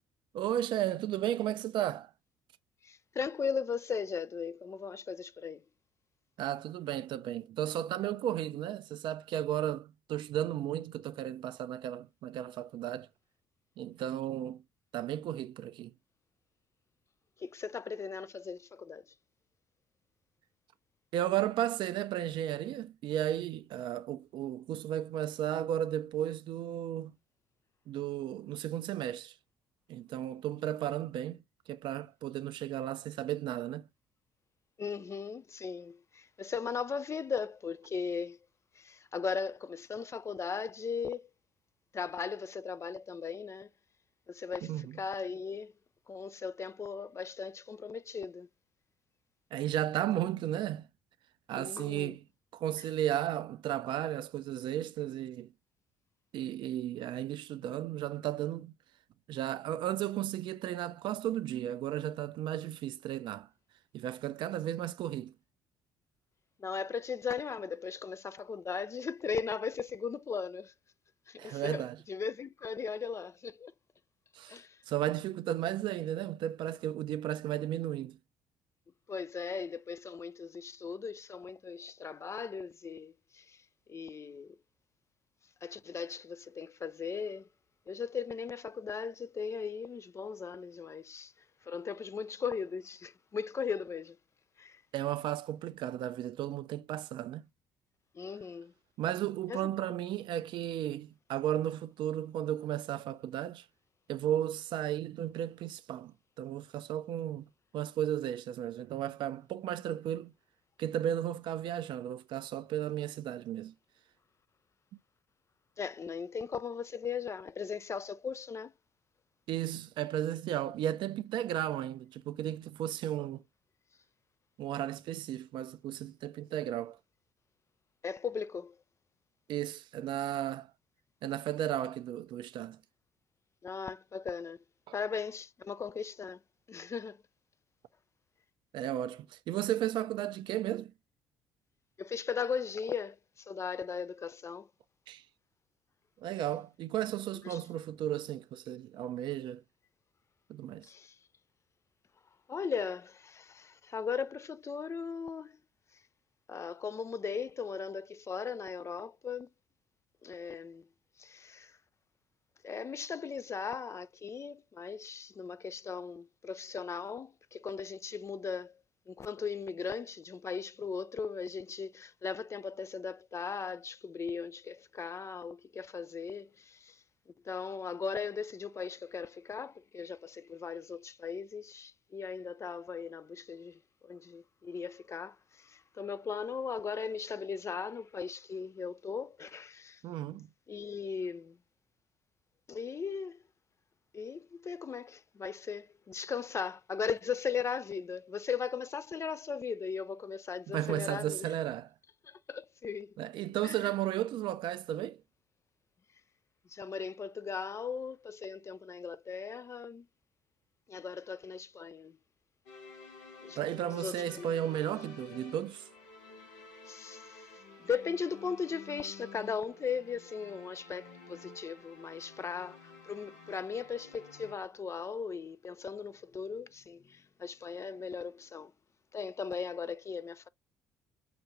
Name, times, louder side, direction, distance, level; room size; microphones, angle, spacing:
voice 1, 0.3-2.1 6.4-13.1 13.8-14.6 14.9-15.9 21.1-27.2 27.9-29.3 29.9-31.4 31.7-33.9 44.6-45.0 49.5-50.9 51.5-52.2 52.5-55.5 56.3-58.7 59.3-63.5 63.9-65.3 71.4-72.0 74.3-74.6 74.9-78.2 94.9-97.4 99.0-103.7 104.1-110.3 110.8-113.7 119.5-123.4 124.6-127.0 129.5-130.7 131.2-132.8 138.7-140.9 145.1-145.2 146.2-149.6 150.5-150.9 190.0-190.5 200.7-201.9 203.2-205.2 213.6-215.9, right 12 dB, 60° right, 0.5 m, -34 dB
voice 2, 2.8-5.6 17.4-19.0 34.8-38.4 38.8-41.3 41.9-43.7 44.3-45.7 46.1-48.5 51.6-52.2 66.6-70.7 71.3-73.7 74.5-74.8 79.1-84.6 85.6-87.5 87.9-91.3 91.6-94.2 94.6-94.8 98.1-98.7 99.5-99.7 115.8-118.7 128.0-128.8 133.6-134.6 134.9-136.4 136.7-137.2 142.0-144.7 147.5-147.6 150.8-151.2 152.5-155.6 156.5-159.5 160.2-160.9 161.2-161.8 162.6-168.7 169.1-177.0 177.4-190.0 190.7-191.6 192.7-193.4 194.1-201.5 202.2-203.2 203.6-203.9 206.7-210.0 210.9-212.2 213.4-213.6 213.9-214.5 216.9-217.5 217.8-222.8 223.0-228.7 229.1-230.5, left 6 dB, 30° left, 0.4 m, -38 dB
sound 1, 212.7-224.6, left 4 dB, 80° left, 1.2 m, -52 dB
5.9 x 2.5 x 2.9 m
hypercardioid pair, 55°, 9 cm